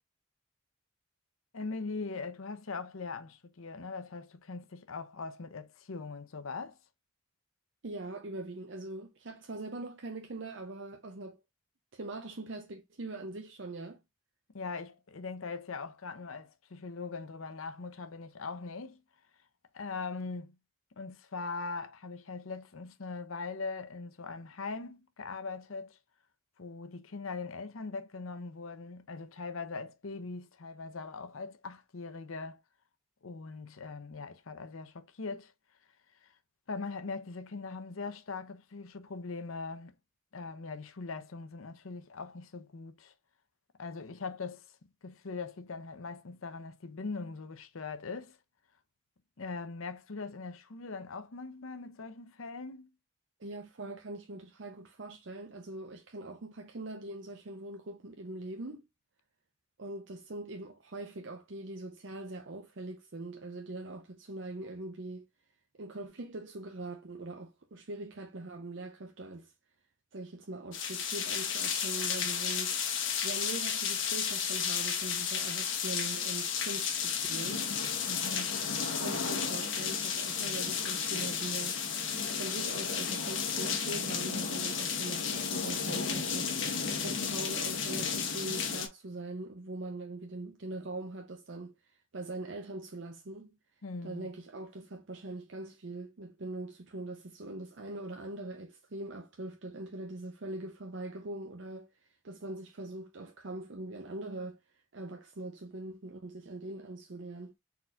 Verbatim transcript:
Emily, äh, du hast ja auch Lehramt studiert, ne? Das heißt, du kennst dich auch aus mit Erziehung und sowas. Ja, überwiegend. Also ich habe zwar selber noch keine Kinder, aber aus einer thematischen Perspektive an sich schon, ja. Ja, ich denke da jetzt ja auch gerade nur als Psychologin drüber nach. Mutter bin ich auch nicht. Ähm, und zwar habe ich halt letztens eine Weile in so einem Heim gearbeitet, wo die Kinder den Eltern weggenommen wurden, also teilweise als Babys, teilweise aber auch als Achtjährige. Und ähm, ja, ich war da sehr schockiert, weil man halt merkt, diese Kinder haben sehr starke psychische Probleme. Ähm, ja, die Schulleistungen sind natürlich auch nicht so gut. Also ich habe das Gefühl, das liegt dann halt meistens daran, dass die Bindung so gestört ist. Ähm, merkst du das in der Schule dann auch manchmal mit solchen Fällen? Ja, voll kann ich mir total gut vorstellen. Also ich kenne auch ein paar Kinder, die in solchen Wohngruppen eben leben. Und das sind eben häufig auch die, die sozial sehr auffällig sind. Also die dann auch dazu neigen, irgendwie in Konflikte zu geraten oder auch Schwierigkeiten haben, Lehrkräfte als, sage ich jetzt mal, Autorität anzuerkennen, weil sie so ein sehr negatives Bild davon haben, von dieser Erwachsenen- und Kindbeziehung. Kann ich mir vorstellen, dass auch relativ viele, die von sich aus einfach ganz viel Schild haben, dass man dann auch von zu Hause aus relativ wenig da zu sein, wo man irgendwie den, den Raum hat, das dann bei seinen Eltern zu lassen. Da Hm. denke ich auch, das hat wahrscheinlich ganz viel mit Bindung zu tun, dass es so in das eine oder andere Extrem abdriftet. Entweder diese völlige Verweigerung oder dass man sich versucht, auf Kampf irgendwie an andere Erwachsene zu binden und sich an denen anzunähern.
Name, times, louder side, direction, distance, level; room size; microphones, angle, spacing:
voice 1, 1.5-6.8 14.5-19.0 19.7-20.6 21.0-26.0 26.6-32.6 33.2-35.5 36.2-36.3 36.7-39.9 40.3-43.1 43.8-48.4 49.4-52.9 78.1-78.5 93.8-94.3, left 4 dB, 90° left, 0.8 m, -41 dB
voice 2, 7.8-11.4 11.9-14.0 53.4-58.8 59.8-65.3 65.7-69.5 70.1-72.8 73.2-77.7 79.0-81.8 82.3-93.6 94.0-101.9 102.2-104.6 104.9-107.5, right 2 dB, 65° right, 0.6 m, -42 dB
sound 1, 70.7-88.9, left 6 dB, 70° left, 1.3 m, -33 dB
4.2 x 4.2 x 2.4 m
head